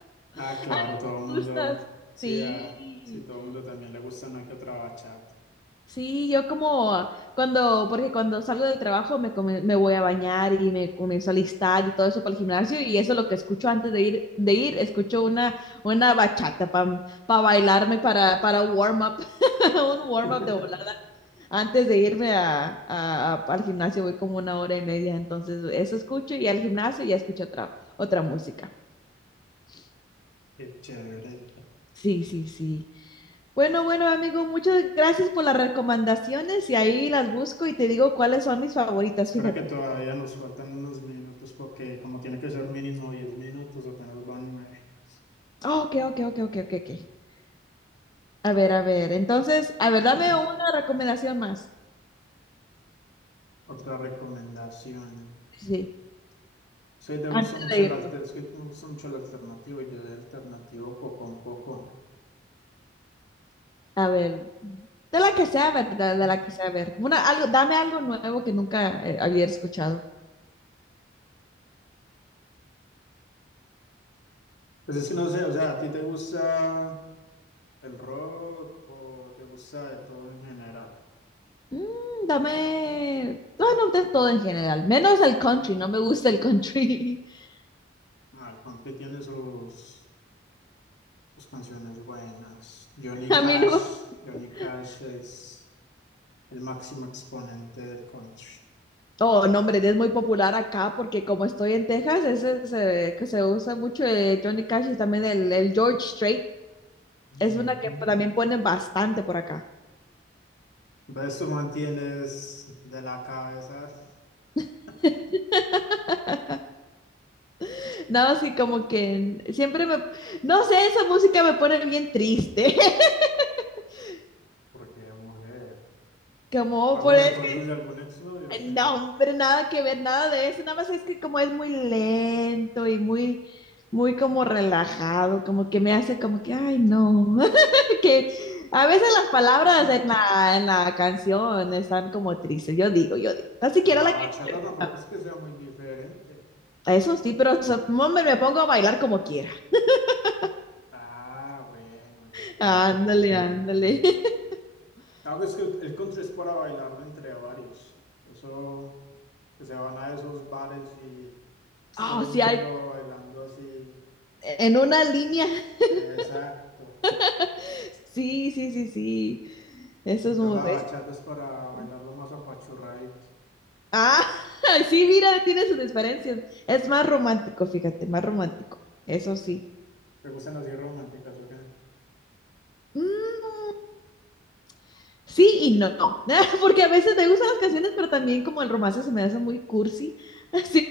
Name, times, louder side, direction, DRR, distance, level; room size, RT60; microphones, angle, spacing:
voice 1, 0.4-1.7 2.2-2.7 3.1-5.2 20.2-20.5 30.6-31.4 39.4-44.8 45.1-45.2 50.1-50.4 53.7-55.4 57.0-61.9 66.2-66.3 74.9-77.0 77.8-81.0 88.3-90.0 91.4-94.0 94.2-95.6 96.5-98.6 107.3-108.0 111.1-113.9 114.9-115.0 124.7-125.8 126.9-128.8 139.8-140.0 143.8-146.4 150.9-153.5 155.2-157.9 158.3-158.9 159.6-161.3 161.9-164.0 165.9-166.9 170.2-173.1 180.2-181.6, left 1 dB, 75° left, 3 dB, 2.6 m, -35 dB
voice 2, 1.3-1.8 2.2-3.2 6.0-7.0 7.4-20.9 21.5-27.7 28.0-28.5 32.0-32.8 33.1-33.2 33.6-39.5 45.6-47.0 48.4-51.6 55.6-55.9 57.3-57.9 64.0-64.8 65.1-70.0 81.7-87.5 93.3-93.8 94.6-94.7 99.2-106.4 107.4-109.6 114.6-114.7 115.0-115.1 115.5-116.6 117.6-123.5 123.9-124.2 126.5-127.5 128.5-133.6 133.9-144.1 146.8-150.3 152.3-154.2 162.0-162.6 164.4-166.3 167.0-167.9 168.1-169.7 170.1-170.8 173.9-176.4 176.7-178.5 179.1-179.6 182.9-183.8 185.3-190.8, left 2 dB, 20° left, 8 dB, 0.6 m, -23 dB
23.5 x 11.0 x 4.6 m, 1.2 s
head